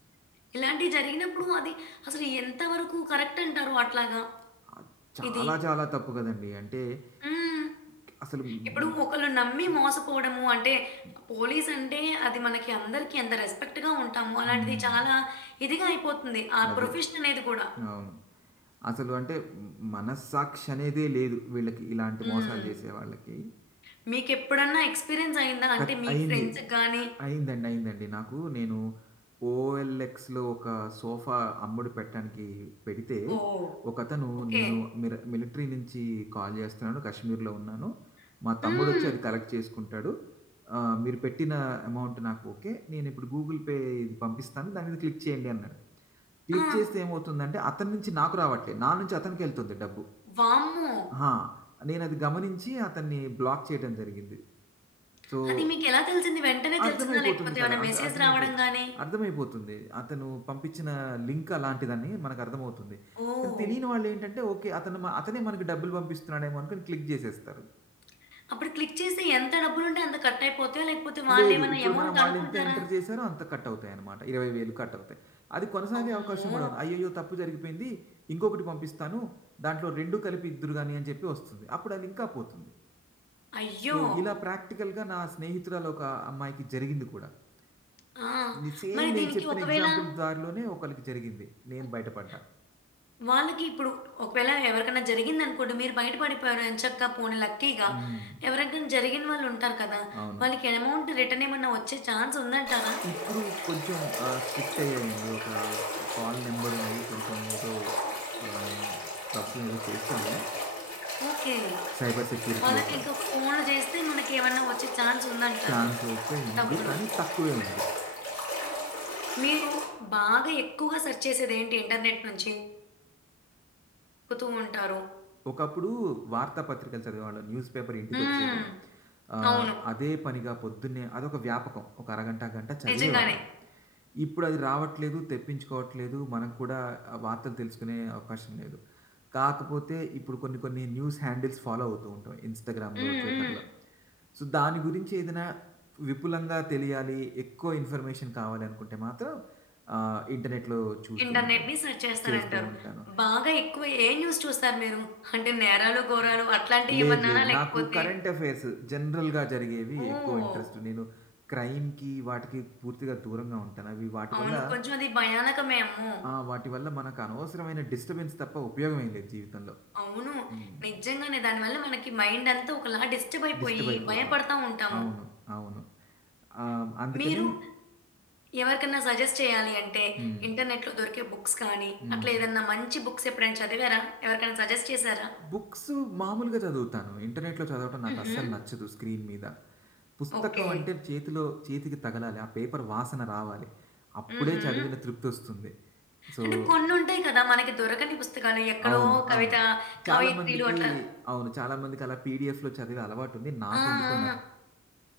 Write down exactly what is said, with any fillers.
ఇలాంటివి జరిగినప్పుడు అది అసలు ఎంతవరకు కరెక్ట్ అంటారు అట్లాగా? ఇది. చాలా చాలా తప్పు కదండీ. అంటే హ్మ్. అసలు ఇప్పుడు ఒకళ్ళు నమ్మి మోసపోవడము అంటే పోలీస్ అంటే అది మనకి అందరికి ఎంత రెస్పెక్ట్‌గా ఉంటామో అలాంటిది హ్మ్. చాలా ఇదిగా అయిపోతుంది. ఆ అదే. ప్రొఫెషన్ అనేది కూడా. అవును. అసలు అంటే మనస్సాక్షి అనేదే లేదు వీళ్ళకి ఇలాంటి మోసాలు హ్మ్. చేసే వాళ్ళకి. మీకెప్పుడన్నా ఎక్స్‌పీరియన్స్ అయిందా? అంటే కత్ మీ అయింది. ఫ్రెండ్స్‌కి గాని అయిందండి. అయిందండి. నాకు నేను ఓఎల్ఎక్స్‌లో ఒక సోఫా అమ్ముడు పెట్టడానికి పెడితే, ఓహ్! ఒకతను ఓకే. నేను మిర మిలిటరీ నుంచి కాల్ చేస్తున్నాను. కాశ్మీర్‌లో ఉన్నాను. మా తమ్ముడొచ్చి హ్మ్. అది కలెక్ట్ చేసుకుంటాడు. ఆహ్, మీరు పెట్టిన అమౌంట్ నాకు ఓకే. నేనిప్పుడు గూగుల్ పే ఇది పంపిస్తాను. దాని మీద క్లిక్ చేయండి అన్నాడు. ఆ! క్లిక్ చేస్తే ఏమవుతుందంటే అతని నుంచి నాకు రావట్లేదు. నా నుంచి అతనికెళ్తుంది డబ్బు. వామ్మో! ఆ! నేనది గమనించి అతన్ని బ్లాక్ చేయడం జరిగింది. సో అది మీకెలా తెలిసింది? వెంటనే తెలిసిందా? అర్థమైపోతుంది లేకపోతే కదా! ఏమైనా అర్థ మెసేజ్ రావడం అర్థమైపోతుంది. గాని? అర్థమైపోతుంది. అతను పంపించిన లింక్ అలాంటిదని మనకర్థమవుతుంది. కానీ ఓహ్! తెలియని వాళ్ళేంటంటే ఓకే. అతను మ అతనే మనకి డబ్బులు పంపిస్తున్నాడేమో అనుకోని క్లిక్ జేసేస్తారు. అప్పుడు క్లిక్ చేసి ఎంత డబ్బులుంటే అంత కట్ అయిపోతాయా? లేకపోతే లేదు. వాళ్ళేమన్నా ఇప్పుడు మనం అమౌంట్ వాళ్ళెంత అనుకుంటారా? ఎంటర్ చేశారో అంత కట్ అవుతాయన్నమాట. ఇరవై వేలు కట్ అవుతాయి. అది కొనసాగే అవకాశం అమ్మో! గూడా ఉంది. అయ్యయ్యో! తప్పు జరిగిపోయింది. ఇంకొకటి పంపిస్తాను. దాంట్లో రెండు కలిపి ఇద్దురు గాని అని చెప్పి వస్తుంది. అప్పుడు అది ఇంకా పోతుంది. సో, అయ్యో! ఇలా ప్రాక్టికల్‌గా నా స్నేహితురాలు ఒక అమ్మాయికి జరిగింది కూడా. ఆ! ని సేమ్ మరి నేను దీనికి చెప్పిన ఒకవేళ ఎగ్జాంపుల్ దారిలోనే ఒకళ్ళకి జరిగింది. నేను బయటపడ్డా. వాళ్ళకి ఇప్పుడు ఒకవేళ ఎవరికైనా జరిగిందనుకోండి, మీరు బయట పడిపోయారు ఎంచక్కా పోనీ లక్కీగా. హ్మ్. ఎవరికైనా జరిగిన వాళ్ళు ఉంటారు కదా! అవును. వాళ్ళకి అమౌంట్ రిటర్న్ ఏమన్నా వచ్చే ఛాన్స్ ఉందంటారా? ఇప్పుడు కొంచెం ఆహ్, స్ట్రిక్ట్ అయ్యాయండి. ఒక కాల్ నంబర్ ఉంది. కొంచెం ఏదో ఆహ్, తప్పు ఏదో చేశాము. ఓకే. సైబర్ సెక్యూరిటీ వాళ్ళకి ఒక ఇంకా ఫోన్లు చేస్తే మనకేమన్నా వచ్చే ఛాన్స్ ఉందంటారా? ఛాన్స్ అయితే ఉంది. డబ్బులు. కానీ తక్కువే ఉంది. మీరు బాగా ఎక్కువగా సెర్చ్ చేసేదేంటి ఇంటర్నెట్ నుంచి? వెతుకుతూ ఉంటారు. ఒకప్పుడు వార్తాపత్రికలు చదివేవాళ్ళం. న్యూస్ పేపర్ ఇంటికొచ్చేది. హ్మ్. ఆహ్, అవును. అదే పనిగా పొద్దున్నే అదొక వ్యాపకం. ఒక అరగంట, గంట నిజంగానే. చదివేవాళ్ళం. ఇప్పుడది రావట్లేదు, తెప్పించుకోవట్లేదు. మనకు కూడా ఆ వార్తలు తెలుసుకునే అవకాశం లేదు. కాకపోతే ఇప్పుడు కొన్ని కొన్ని న్యూస్ హ్యాండిల్స్ ఫాలో అవుతూ ఉంటాం. ఇన్‌స్టాగ్రామ్‌లో, హ్మ్. హ్మ్. ట్విట్టర్‌లో. సో, దాని గురించి ఏదైనా విపులంగా తెలియాలి, ఎక్కువ ఇన్ఫర్మేషన్ కావాలి అనుకుంటే మాత్రం ఆహ్, ఇంటర్నెట్‌లో చూస్తూ ఉంటాను. ఇంటర్నెట్‌ని సెర్చ్ చేస్తూ చేస్తారంటారు. ఉంటాను. బాగా ఎక్కువ ఏ న్యూస్ చూస్తారు మీరు? అంటే నేరాలు, ఘోరాలు లేదు. అట్లాంటియేమన్నానా? లేదు. నాకు లేకపోతే కరెంట్ అఫైర్స్ జనరల్‌గా జరిగేవి ఎక్కువ ఓహ్! ఇంట్రెస్ట్. నేను క్రైమ్‌కి వాటికి పూర్తిగా దూరంగా ఉంటాను. అవి వాటి వల్ల అవును. కొంచెం అది భయానకమే అమ్మో! ఆ! వాటి వల్ల మనకు అనవసరమైన డిస్టర్బెన్స్ తప్ప ఉపయోగం ఏం లేదు జీవితంలో. అవును. హ్మ్. నిజంగానే దానివల్ల మనకి మైండ్ అంతా ఒకలా డిస్టర్బ్ అయిపోయి డిస్టర్బ్ అయిపోతుంది. భయపడతా ఉంటాము. అవును. అవును. ఆహ్, అందుకని మీరు ఎవరికన్నా సజెస్ట్ చేయాలి అంటే హ్మ్. ఇంటర్నెట్‌లో దొరికే బుక్స్ కానీ, అట్లా హ్మ్. ఏదన్నా మంచి బుక్స్ ఎప్పుడైనా చదివారా? ఎవరికైనా సజెస్ట్ చేసారా? బుక్స్ మామూలుగా చదువుతాను. ఇంటర్నెట్‌లో చదవటం హుహు. నాకస్సలు నచ్చదు స్క్రీన్ మీద. పుస్తకం ఓకే. అంటే చేతిలో చేతికి తగలాలి. ఆ పేపర్ వాసన రావాలి. అప్పుడే హుహు. చదివిన తృప్తొస్తుంది. సో అంటే కొన్నుంటాయి కదా! మనకి దొరకని పుస్తకాలు ఎక్కడో అవును. కవిత, అవును. చాలా కవయిత్రీలు మందికి అట్లా అవును. చాలా మందికి అలా పీడీఎఫ్‌లో చదివే అలవాటుంది. ఆ! నాకెందుకో న ఆ!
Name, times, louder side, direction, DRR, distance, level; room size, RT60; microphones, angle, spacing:
voice 1, 0.5-4.3 5.2-5.5 7.2-7.7 8.8-11.0 11.3-17.7 22.2-22.7 23.8-27.1 33.3-33.7 34.5-34.8 38.6-39.1 46.5-46.8 50.3-51.1 55.5-58.9 63.2-63.7 68.3-72.8 75.9-76.7 83.5-84.2 88.2-90.0 91.8-91.9 93.2-103.0 111.2-111.8 112.6-115.8 116.5-116.9 119.4-122.7 124.3-125.1 128.1-128.8 129.4-129.8 132.9-133.4 143.0-143.6 151.2-152.7 153.1-158.1 160.0-160.7 164.3-166.2 169.9-170.5 170.8-175.1 177.1-177.5 178.5-185.3 188.1-188.5 190.3-190.8 194.3-194.9 196.2-201.0 203.7-204.4, left 4 dB, 50° left, 6 dB, 0.7 m, -28 dB
voice 2, 5.1-7.0 8.2-8.9 14.4-15.0 16.6-16.9 17.8-18.2 18.8-23.5 25.8-26.5 27.2-28.9 29.4-33.4 33.8-38.0 38.4-40.2 40.7-45.8 46.5-50.1 51.1-51.5 51.8-54.4 55.3-55.7 56.8-58.5 59.0-63.0 63.4-67.7 71.3-78.0 78.3-79.3 79.6-82.7 83.8-87.3 88.5-92.4 97.9-98.3 100.1-100.5 103.0-107.9 108.4-109.0 109.3-110.4 111.9-113.1 115.7-117.8 125.5-128.6 129.3-133.4 134.1-138.8 139.3-143.6 144.3-145.6 146.0-149.4 149.9-151.7 152.2-153.0 156.9-161.1 161.5-164.8 166.2-169.7 170.5-171.0 173.5-174.3 174.9-175.9 176.5-177.6 180.2-180.5 182.0-182.4 185.4-189.5 190.2-193.7 194.1-195.7 196.3-196.7 198.8-199.6 200.1-204.4, right 2 dB, 15° right, 7 dB, 0.3 m, -33 dB
sound 1, 102.7-119.8, left 1 dB, 85° left, 2.2 m, -34 dB
10.5 x 6.8 x 2.4 m, 0.90 s
head